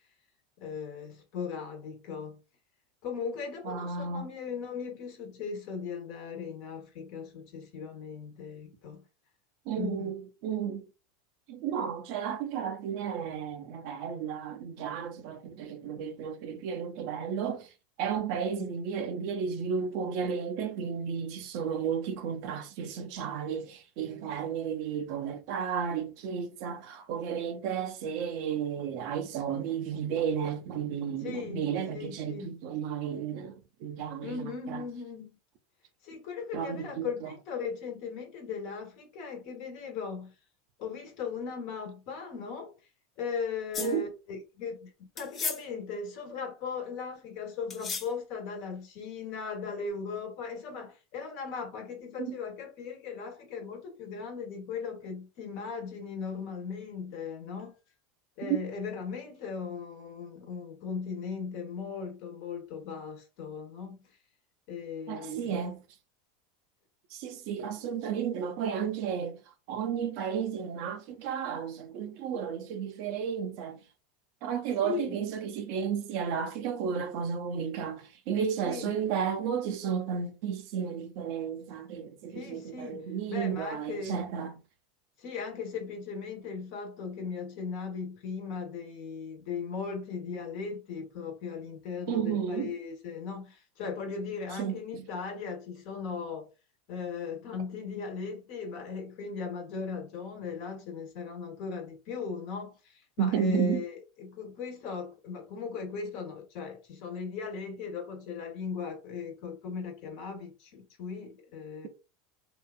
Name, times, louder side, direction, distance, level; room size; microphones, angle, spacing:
voice 1, 0.6-2.4 3.0-9.0 9.7-10.1 18.6-18.7 31.2-32.5 34.2-35.4 36.0-40.3 40.8-42.7 43.2-57.7 58.4-64.0 64.7-65.5 74.8-75.2 78.6-78.9 82.3-83.0 83.3-84.2 85.2-96.5 96.9-111.9, left 5 dB, 60° left, 1.2 m, -38 dB
voice 2, 3.6-4.3 9.7-10.9 11.5-17.7 18.0-34.8 36.5-37.3 43.8-44.1 52.2-52.4 58.4-58.6 65.1-65.8 67.1-69.4 69.7-73.8 74.4-84.6 92.1-92.7 94.5-95.0 103.2-103.8, right 7 dB, 60° right, 0.6 m, -33 dB
sound 1, 43.7-43.9 45.2-45.6 47.7-48.1, left 5 dB, 30° left, 0.6 m, -34 dB
2.8 x 2.4 x 2.4 m
hypercardioid pair, 100°, 0 cm